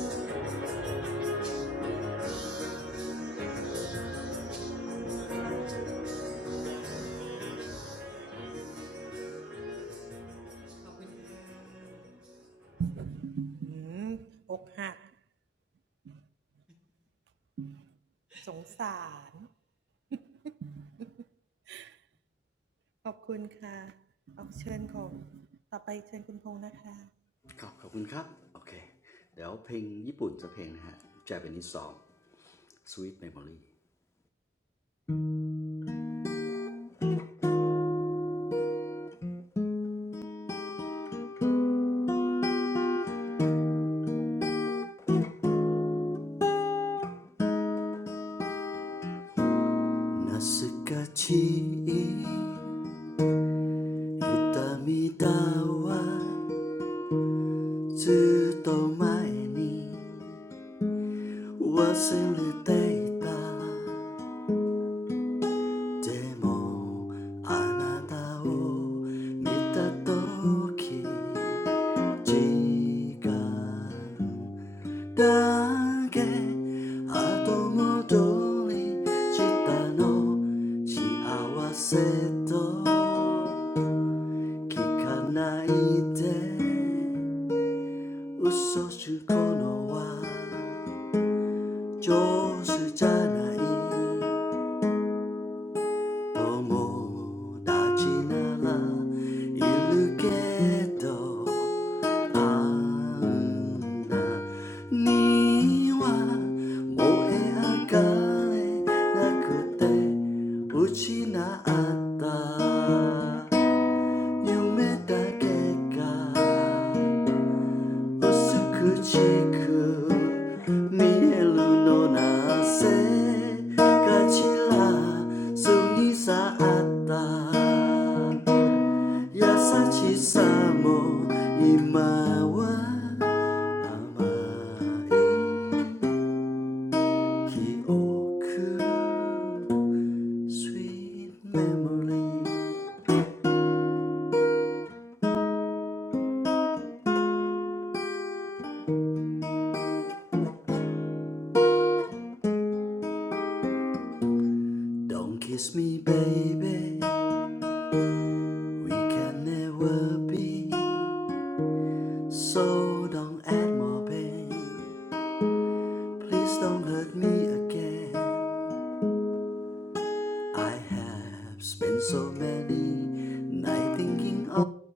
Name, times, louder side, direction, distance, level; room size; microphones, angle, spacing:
voice 1, 0.0-12.8 18.3-18.4, left 1 dB, 5° right, 3.8 m, -37 dB
voice 2, 12.8-15.0 16.1-16.2 17.6-17.8 18.5-19.5 20.1-20.2 20.6-21.1 21.7-21.9 23.0-23.9 24.3-25.4 25.7-27.1, right 6 dB, 70° right, 0.3 m, -39 dB
voice 3, 27.6-28.3 28.7-28.8 29.4-30.9 31.3-31.9 32.9-33.6 35.1-174.6, left 1 dB, 15° left, 0.3 m, -27 dB
12.5 x 6.9 x 2.3 m
head